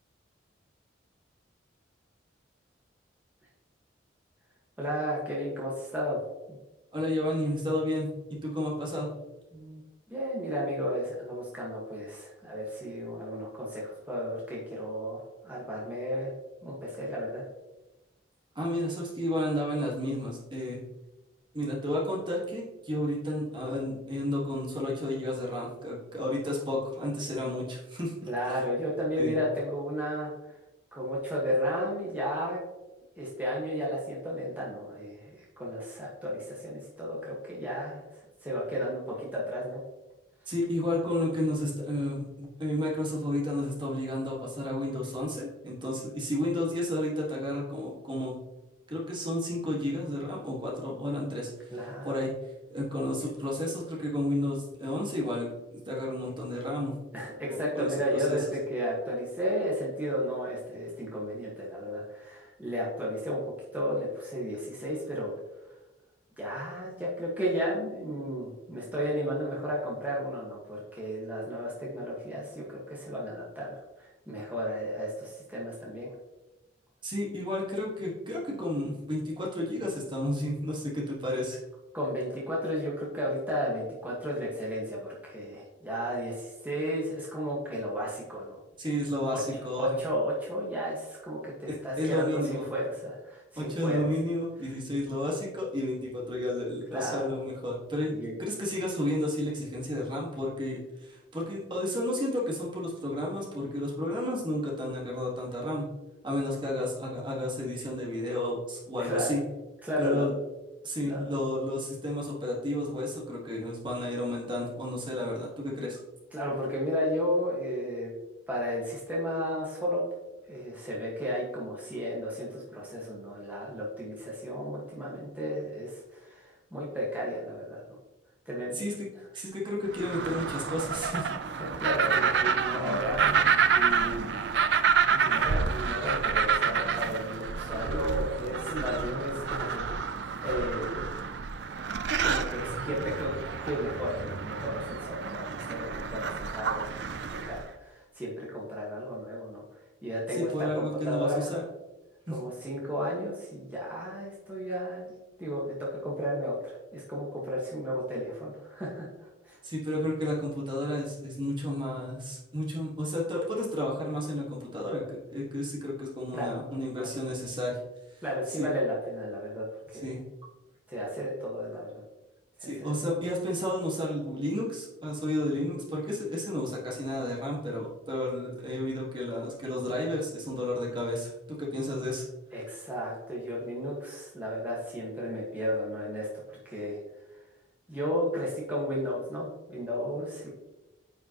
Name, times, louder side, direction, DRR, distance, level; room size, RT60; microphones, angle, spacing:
voice 1, 4.8-6.2 6.5-6.6 9.5-9.8 10.1-16.3 16.6-17.5 28.3-30.3 30.9-32.6 33.2-38.0 38.4-39.8 51.7-52.1 57.1-63.4 63.7-65.4 66.4-76.1 81.9-88.6 89.3-94.0 96.9-97.3 98.1-98.5 109.0-109.3 109.8-110.2 111.0-111.2 116.3-118.1 118.5-120.0 120.5-127.8 128.4-128.8 131.6-134.3 135.1-139.9 140.4-141.0 142.2-143.3 143.6-149.6 150.0-151.5 152.3-155.1 155.4-159.6 166.3-166.6 166.9-167.1 168.2-169.6 169.9-170.1 170.9-172.0 172.6-173.0 182.5-187.0 187.9-190.5, equal, 10° right, -6 dB, 1.5 m, -33 dB
voice 2, 6.9-9.1 18.5-20.8 21.5-28.1 29.2-29.3 40.5-48.4 48.9-52.3 52.7-56.9 57.5-58.4 77.0-81.6 88.8-90.0 91.7-92.6 93.6-105.8 106.2-109.4 110.0-110.3 110.8-116.0 128.7-129.1 129.3-131.3 150.3-151.6 152.3-152.4 159.6-167.8 168.5-168.7 169.9-170.2 172.6-182.3, left 1 dB, 25° right, -3 dB, 1.7 m, -32 dB
sound 1, 129.9-147.7, right 6 dB, 65° right, 0.4 m, -29 dB
9.2 x 5.3 x 3.0 m, 1.0 s
head